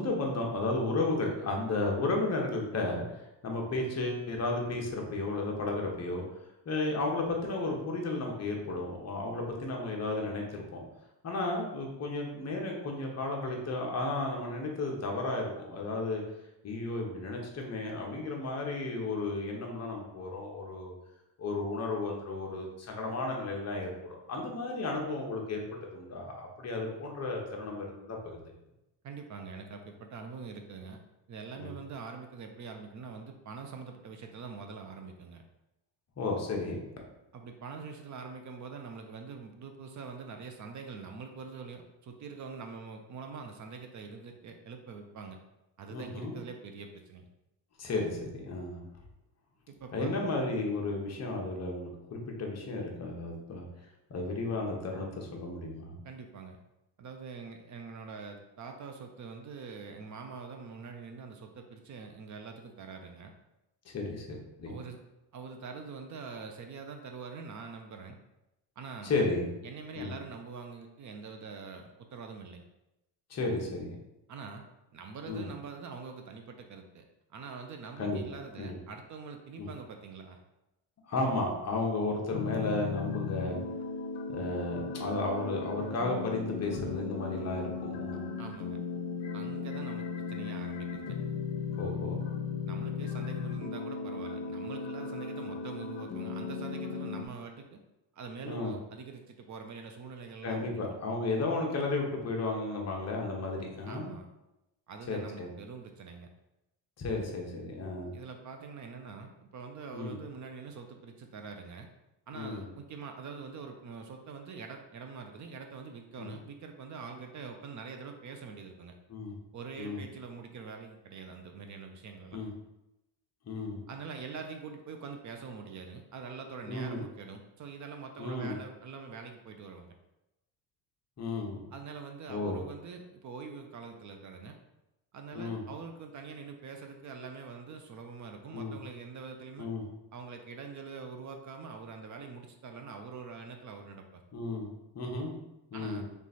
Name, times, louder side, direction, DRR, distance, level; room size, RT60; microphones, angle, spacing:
voice 1, 0.0-3.0 3.4-6.2 6.7-10.8 11.2-16.2 16.6-20.9 21.4-25.6 25.9-28.4 31.6-31.7 36.2-36.8 45.9-46.3 47.8-48.8 49.9-53.6 54.1-55.9 63.9-64.7 69.0-69.5 70.0-70.1 73.3-73.9 75.3-75.4 78.0-78.2 78.6-78.7 79.6-79.7 81.1-83.6 84.3-88.3 91.7-92.2 98.4-98.7 100.4-104.1 105.1-105.5 107.0-108.1 109.9-110.1 112.3-112.7 116.2-116.3 119.1-119.3 119.8-120.0 122.3-122.5 123.5-123.8 126.7-127.0 128.2-128.5 131.2-131.6 132.3-132.6 135.3-135.6 138.5-138.7 139.6-139.8 144.3-144.7 144.9-145.3 145.7-146.0, left 2 dB, 35° left, 0 dB, 1.0 m, -33 dB
voice 2, 29.0-31.0 31.3-35.4 37.3-45.4 45.8-47.3 49.7-50.1 56.0-56.6 57.0-63.3 64.7-65.0 65.3-68.2 68.8-69.1 69.6-72.6 74.3-74.7 74.9-80.4 88.4-88.8 89.3-91.2 92.7-97.8 98.1-101.0 103.9-104.3 104.9-106.3 108.1-111.9 112.3-119.0 119.5-122.5 123.9-129.9 131.7-134.6 135.1-139.7 140.1-144.0 145.7-146.0, right 5 dB, 40° right, 5 dB, 0.5 m, -44 dB
sound 1, 82.3-97.3, left 5 dB, 65° left, 0.8 m, -36 dB
3.3 x 3.1 x 4.0 m, 0.91 s
cardioid pair, 125°, 47 cm